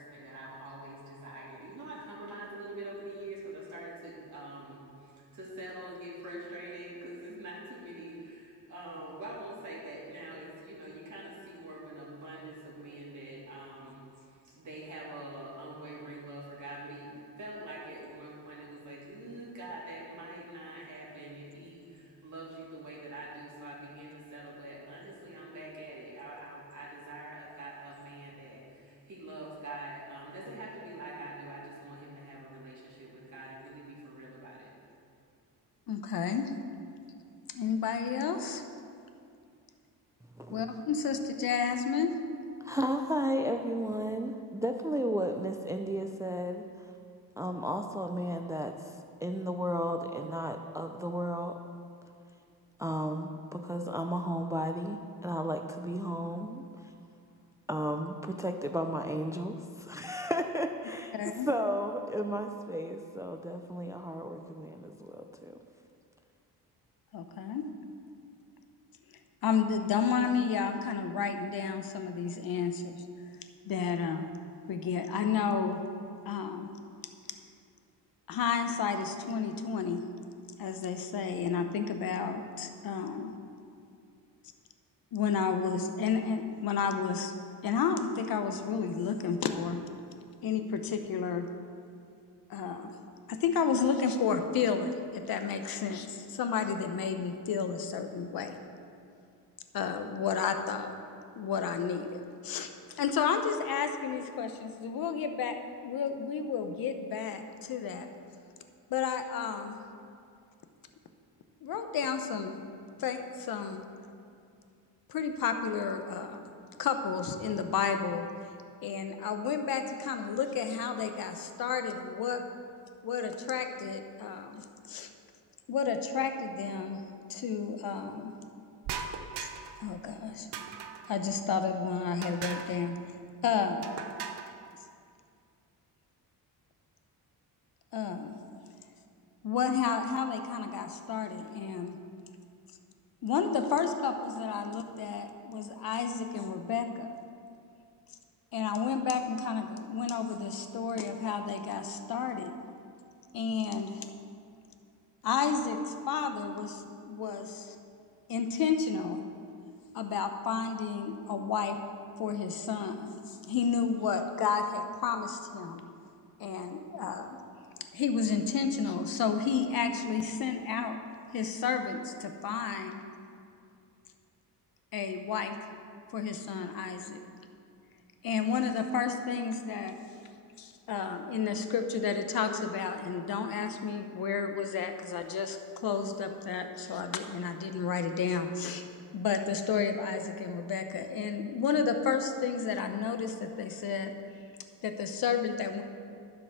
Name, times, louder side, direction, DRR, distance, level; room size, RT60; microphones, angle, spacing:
voice 1, 0.0-34.7, right 1 dB, 45° right, -5 dB, 2.4 m, -45 dB
voice 2, 35.9-36.5 37.5-38.6 40.5-42.1 61.1-61.5 67.1-67.6 69.4-73.0 73.7-74.3 74.7-75.8 76.3-76.7 78.3-80.0 80.6-83.3 85.1-87.3 87.6-89.8 90.4-91.5 92.5-93.0 93.3-98.6 99.7-100.9 101.4-102.1 102.4-105.6 105.8-108.1 108.9-109.8 111.6-112.6 113.0-113.8 115.1-116.4 116.8-118.3 118.8-122.4 123.0-125.1 125.7-127.0 127.3-128.3 129.4-129.5 129.8-130.5 131.1-132.9 133.4-133.9 137.9-138.3 139.4-142.0 143.2-147.1 148.5-152.5 153.3-154.1 155.2-157.8 158.3-159.2 159.9-161.8 162.2-165.8 166.4-167.4 167.9-171.0 171.3-173.0 174.9-175.5 176.1-177.2 178.2-180.0 180.6-185.6 185.8-188.8 189.1-194.1 194.8-195.8, left 6 dB, 60° left, 8 dB, 0.8 m, -31 dB
voice 3, 42.6-46.6 47.4-48.7 49.2-51.6 52.8-56.6 57.7-65.6, equal, 10° right, 5 dB, 0.3 m, -34 dB
sound 1, 128.8-129.8 130.5-131.1 132.2-132.8 133.8-134.6, right 6 dB, 80° right, 0.8 m, -39 dB
11.0 x 4.9 x 6.4 m, 2.4 s
cardioid pair, 115°, 40 cm